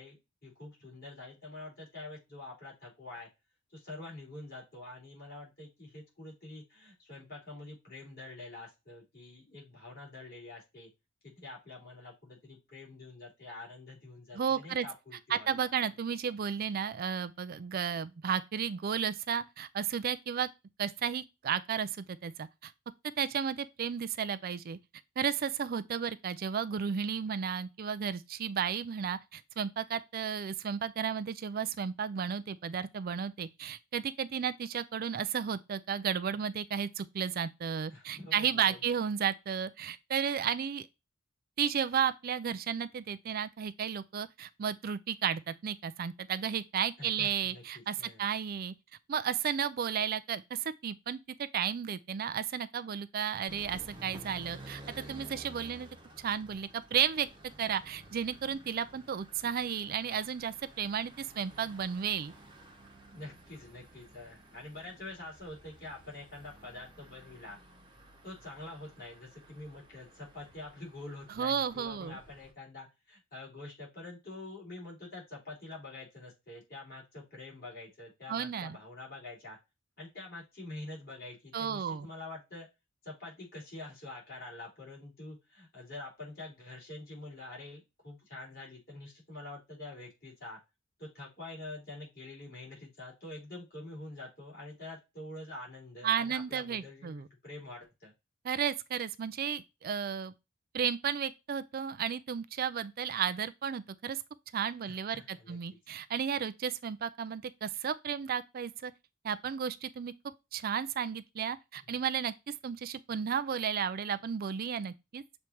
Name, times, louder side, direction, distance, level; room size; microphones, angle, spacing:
voice 1, 0.0-3.3 3.7-10.9 11.2-15.7 37.9-38.8 47.0-48.2 63.1-67.6 68.2-79.6 80.0-82.7 83.0-90.6 91.0-98.1 104.9-105.6 111.8-111.9, left 2 dB, 50° left, 4.6 m, -46 dB
voice 2, 14.3-14.9 15.3-20.5 20.8-22.7 23.2-24.8 25.2-40.9 41.6-48.7 49.1-55.9 56.2-57.3 57.6-62.3 71.4-72.2 78.3-78.8 81.5-82.1 96.0-97.3 98.4-100.3 100.7-104.2 104.5-108.9 109.2-110.1 110.5-112.3 112.6-115.2, right 7 dB, 45° right, 0.4 m, -33 dB
sound 1, 53.5-72.5, right 1 dB, 25° right, 1.1 m, -53 dB
7.0 x 3.2 x 4.5 m
head